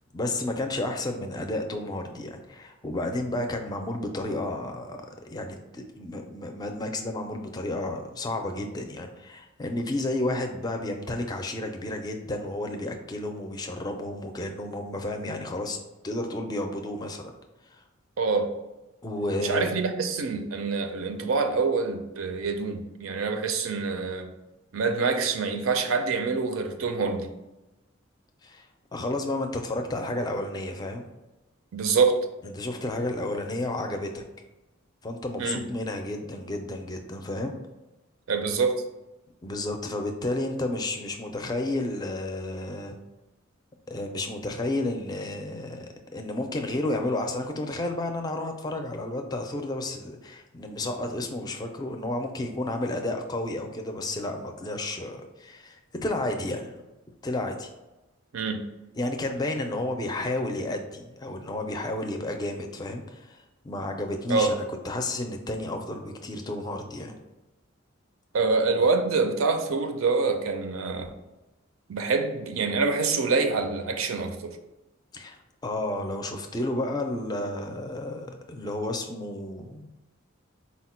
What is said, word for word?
بس ما كانش احسن من اداء توم هاردي يعني. وبعدين بقى كان معمول بطريقه يعني، ماد ماكس ده معمول بطريقه صعبه جدا يعني. ان في زي واحد بقى بيمتلك عشيره كبيره جدا، وهو اللي بياكلهم وبيشربهم وكانهم هم فاهم يعني، خلاص تقدر تقول بيعبدوه مثلا. اه، مش عارف ليه بحس ان ان الانطباع الاول بيدوم. يعني انا بحس ان ماد ماكس ما ينفعش حد يعمله غير توم هاردي. وخلاص بقى، ما انت اتفرجت على الحاجه الاولانيه فاهم. بالظبط. انت شفت الحاجه الاولانيه وعجبتك، فانت مبسوط امم منها جدا جدا جدا فاهم. بالظبط. بالظبط، فبالتالي انت مش مش متخيل آه، آه، مش متخيل ان آه، ان ممكن غيره يعمله احسن. انا كنت متخيل بقى ان انا هروح اتفرج على الواد بتاع ثور ده، بس ان مسقط اسمه مش فاكره، ان هو ممكن يكون عامل اداء قوي او كده، بس لا ما طلعش. طلع عادي يعني، طلع عادي. امم يعني كان باين ان هو بيحاول يأدي، او ان هو بيحاول يبقى جامد فاهم. ما عجبتنيش، انا اه. كنت حاسس ان التاني افضل بكتير، توم هاردي يعني. آه، الواد بتاع ثور ده كان آه، بحب، يعني انا بحسه لايق على الاكشن اكتر. اه لو شفت له بقى ال- اللي هو اسمه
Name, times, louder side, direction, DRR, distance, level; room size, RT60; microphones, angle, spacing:
voice 1, 0.1-15.8 16.0-17.3 17.7-17.8 19.0-19.8 28.4-28.7 28.9-31.1 32.4-34.2 35.0-37.6 39.4-43.0 43.9-56.7 57.2-57.7 59.0-67.2 68.8-68.9 75.1-79.9, left 1 dB, 20° left, 4 dB, 0.4 m, -31 dB
voice 2, 18.2-18.5 19.4-24.3 24.7-27.3 31.7-32.2 35.4-35.6 38.3-38.8 58.3-58.6 64.3-64.5 68.3-71.1 71.9-74.6, right 4 dB, 90° right, 7 dB, 0.5 m, -26 dB
4.2 x 2.1 x 4.2 m, 1.0 s
head